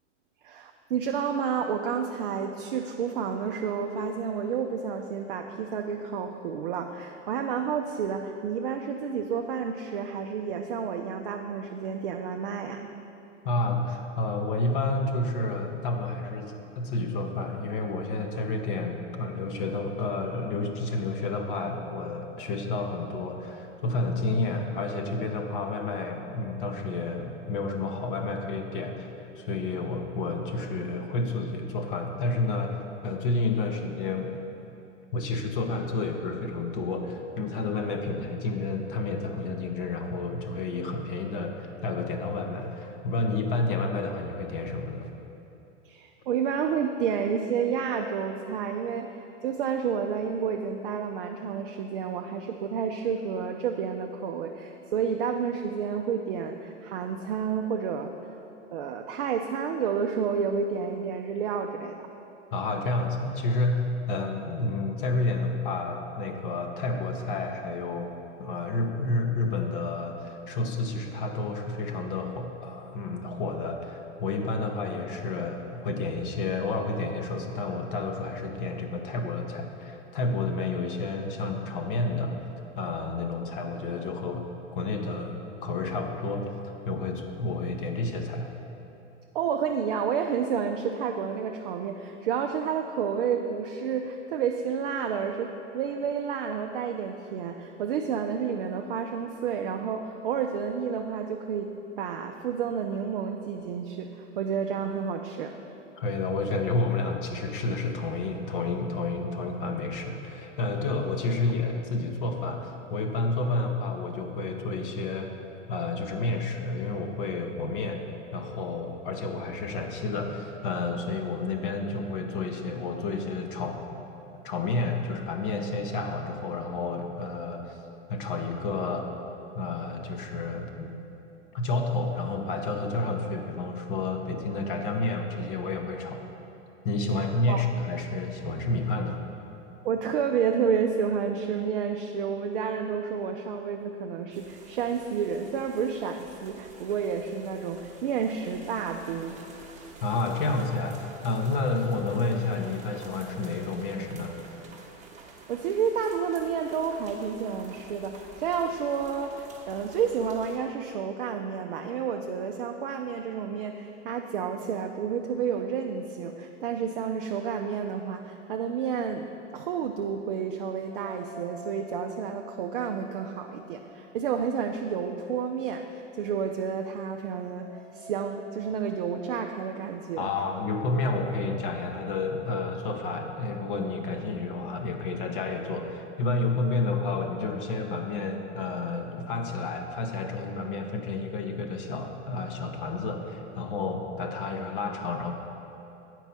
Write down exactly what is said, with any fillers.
你知道吗？我刚才去厨房的时候，发现我又不小心把披萨给烤糊了。我还蛮好奇的，你一般是自己做饭吃，还是也像我一样，大部分时间点外卖呀？啊，呃，我一般就是大部分还是自自己做饭，因为我现在在瑞典呃留学的，呃留之前留学的话，我学习到很多做饭的经验，而且这边的话，外卖嗯当时也没有什么好外卖可以点，所以我我就是会自己做饭，但是呢，呃最近一段时间。我其实做饭做的也不是非常多，因为它的外卖平台竞争，他们也在互相竞争，然后就会以很便宜的价格点到外卖。我不知道你一般点外卖的话，你会点什么呢？我一般会点一些亚洲菜，因为就算是我在英国已经待了蛮长的时间，我还是不太适合这边的口味，所以大部分时间会点韩餐或者呃泰餐，有的时候也会点一点日料之类的。啊，这样子，其实，嗯嗯，在瑞典的话，那个泰国菜还有呃日日日本的寿司，其实它都是非常的火，呃嗯火的。我一般的话也是会点一些，偶尔会点一些寿司，但我大多数还是点这个泰国的菜。泰国里面有一些像炒面的啊、那种菜，我觉得就和国内的口味差不多，我会我会点这些菜。哦，我和你一样，我也很喜欢吃泰国的那个炒面，主要是它的口味不是特别辛辣的，而是微微辣，然后带一点甜。我最喜欢的是里面的花生碎，然后偶尔觉得腻的话，就可以把附赠的柠檬挤进去，我觉得这样很好吃。可以的，我感觉我们俩其实吃的是同一同一同一同一款美食。呃，对了，我其实也自己做饭。我一般做饭的话，我就会做一些呃，就是面食，因为我会和面，然后而且我还是陕西的，呃，所以我们那边就会做一些，我做一些炒炒面，就是把面先下好之后，然后呃炒一个呃就是浇头，然后把浇头浇上去，比方说北京的炸酱面这些我也会炒。你喜欢面食呢，还是喜欢吃米饭呢？我特别特别喜欢吃面食，我们家人都说我上辈子可能是山西人，虽然不是陕西，不过也是那种面食大都。啊，这样子呀，啊，那我能问一下，你一般喜欢吃哪一种面食呢？我其实大部分的面都还挺喜欢吃的。真要说，嗯，最喜欢的话应该是手擀面吧，因为我觉得像挂面这种面，它嚼起来不会特别有韧性，但是像是手擀面的话，它的面厚度会稍微大一些，所以嚼起来的口感会更好一点。而且我很喜欢吃油泼面，就是我觉得它非常的香，就是那个油炸开的感觉。啊，油泼面我可以讲一下它的呃做法，哎如果你感兴趣的话，也可以在家里做。一般油泼面的话，你就是先把面呃发起来，发起来之后，你把面分成一个一个的小呃小团子，然后把它就是拉长，然后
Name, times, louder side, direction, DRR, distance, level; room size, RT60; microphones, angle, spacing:
voice 1, 0.4-12.9 45.8-58.4 58.7-62.1 89.3-105.6 137.2-137.6 139.8-149.4 155.2-169.3 169.5-180.3, right 7 dB, 50° right, 4 dB, 0.4 m, -30 dB
voice 2, 13.4-29.1 29.4-32.8 33.0-34.3 35.1-45.1 62.5-68.1 68.4-82.3 82.8-84.5 84.7-88.5 106.0-115.3 115.7-118.0 118.3-123.8 124.3-127.8 128.1-129.1 129.5-130.9 131.5-136.2 136.8-139.2 150.0-154.4 180.2-195.3, left 3 dB, 45° left, 4 dB, 0.7 m, -30 dB
sound 1, 144.3-160.6, right 4 dB, 20° right, 1.0 m, -49 dB
sound 2, 170.7-175.7 176.0-176.1 177.4-179.4, left 1 dB, ahead, 0.6 m, -50 dB
9.0 x 4.5 x 5.4 m, 2.9 s
figure-of-eight pair, 100°, 37 cm